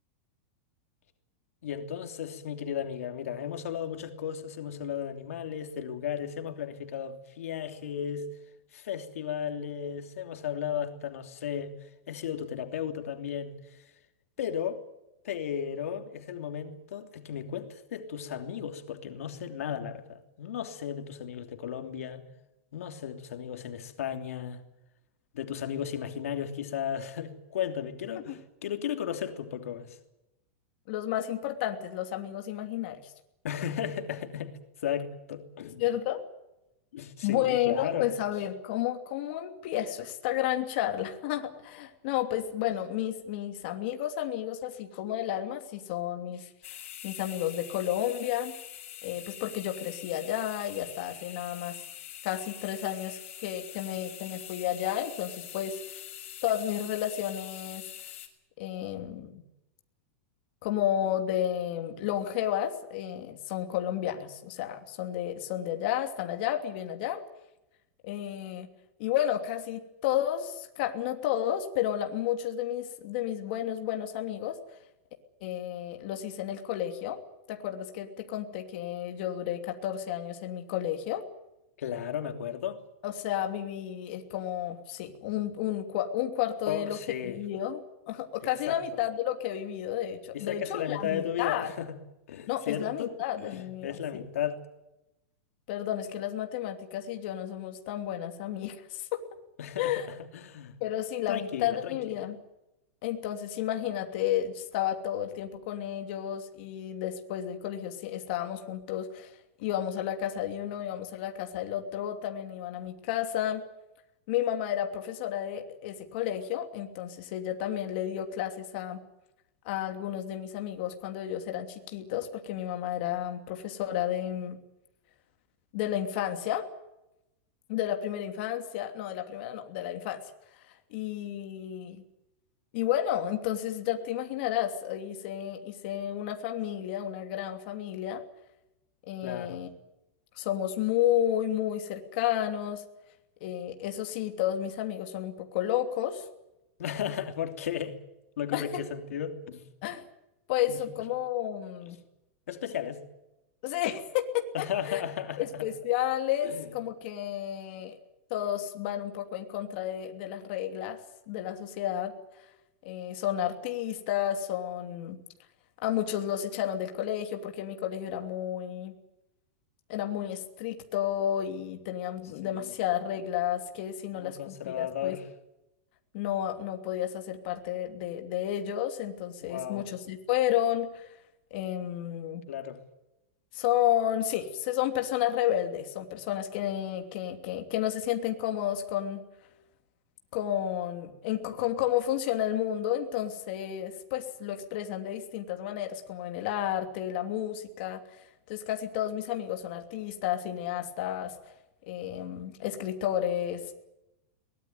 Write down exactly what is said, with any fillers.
Y entonces, mi querida amiga, mira, hemos hablado de muchas cosas, hemos hablado de animales, de lugares, hemos planificado viajes, festivales, hemos hablado hasta, no sé, he sido tu terapeuta también, pero, pero es el momento de que me cuentes de tus amigos, porque no sé nada, la verdad. No sé de tus amigos de Colombia, no sé de tus amigos en España, de tus amigos imaginarios quizás. Cuéntame, quiero, quiero, quiero conocerte un poco más. Los más importantes, los amigos imaginarios. Exacto. ¿Cierto? Sí, Bueno, pues claro. a ver, ¿cómo, cómo empiezo esta gran charla? No, pues bueno, mis, mis amigos, amigos, así como del alma, sí son mis, mis amigos de Colombia, eh, pues porque yo crecí allá y hasta hace nada más casi tres años que, que me, que me fui de allá, entonces pues todas mis relaciones em, como de longevas, eh, son colombianos, o sea, son de, son de allá, están allá, viven allá. Eh, y bueno, casi todos, ca- no todos, pero la- muchos de mis, de mis buenos, buenos amigos, eh, los hice en el colegio. ¿Te acuerdas que te conté que yo duré catorce años en mi colegio? Claro, me acuerdo. O sea, viví eh, como, sí, un, un, cua- un cuarto de Oh, lo que he sí, vivido, o casi la mitad exacto. de lo que he vivido, de hecho. De Quizá hecho, casi la la mitad de tu vida. mitad. No, es la ¿Cierto? mitad de mi vida, Es la sí. mitad. Perdón, es que las matemáticas y yo no somos tan buenas amigas, pero sí, la mitad Tranquila, de mi tranquila. vida. Entonces, imagínate, estaba todo el tiempo con ellos y después del colegio sí, estábamos juntos, íbamos a la casa de uno, íbamos a la casa del otro, también iban a mi casa. Mi mamá era profesora de ese colegio, entonces ella también le dio clases a, a algunos de mis amigos cuando ellos eran chiquitos, porque mi mamá era profesora de, de la infancia. De la primera infancia, no, de la primera no, de la infancia. Y, y bueno, entonces ya te imaginarás, hice, hice una familia, una gran familia. Claro. eh, Somos muy, muy cercanos. Eh, eso sí, todos mis amigos son un poco locos. ¿Por qué? ¿Locos en qué sentido? Pues son como, mm, Especiales. sí, especiales, como que todos van un poco en contra de, de las reglas de la sociedad. Eh, son artistas, son... A muchos los echaron del colegio porque mi colegio era muy, era muy estricto y tenía Sí, demasiadas reglas que si no muy las cumplías, conservador. pues no, no podías hacer parte de, de- de ellos. Entonces muchos Wow, se fueron. em, claro. Son, sí, se- son personas rebeldes, son personas que, que, que, que no se sienten cómodos con, con, en co- con cómo funciona el mundo, entonces pues lo expresan de distintas maneras, como en el arte, la música. Entonces casi todos mis amigos son artistas, cineastas, em, escritores.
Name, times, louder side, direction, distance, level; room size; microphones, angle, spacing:
voice 1, 1.6-8.2 8.7-11.7 12.1-13.6 14.4-14.8 15.2-22.2 22.7-24.6 25.3-30.0 33.4-34.5 34.8-35.8 36.9-38.1 81.8-82.8 86.7-87.4 88.7-88.8 90.3-91.9 92.3-93.1 93.4-94.7 99.6-100.0 100.3-100.7 101.3-102.0 139.2-139.6 146.8-148.0 148.4-149.6 150.7-150.8 152.5-153.0 154.5-155.7 156.4-156.7 172.4-172.7 174.1-175.2 179.4-179.9 182.5-182.8, left 9 dB, 90° left, 3.1 m, -34 dB
voice 2, 30.9-33.1 35.8-36.2 37.2-48.6 49.0-51.8 52.2-56.0 56.4-57.9 58.6-59.4 60.6-67.2 68.0-68.7 69.0-74.8 75.4-77.2 77.5-81.3 83.0-91.7 92.5-94.2 95.7-99.2 99.8-100.1 100.8-102.4 103.0-109.3 109.6-113.6 114.3-119.0 119.6-124.6 125.7-126.7 127.7-130.2 130.6-132.0 132.7-138.2 139.1-139.7 140.3-142.8 143.4-146.3 148.5-148.7 149.8-150.0 150.5-152.0 153.6-155.0 155.4-158.0 158.3-162.1 162.8-165.2 165.8-168.9 169.9-175.2 176.1-181.1 181.5-182.4 183.5-189.2 190.3-201.5 201.9-203.7, left 11 dB, 45° left, 2.9 m, -31 dB
sound 1, 46.6-58.3, left 11 dB, 65° left, 6.0 m, -44 dB
23.0 x 19.5 x 9.2 m
supercardioid pair, 170°, 7 cm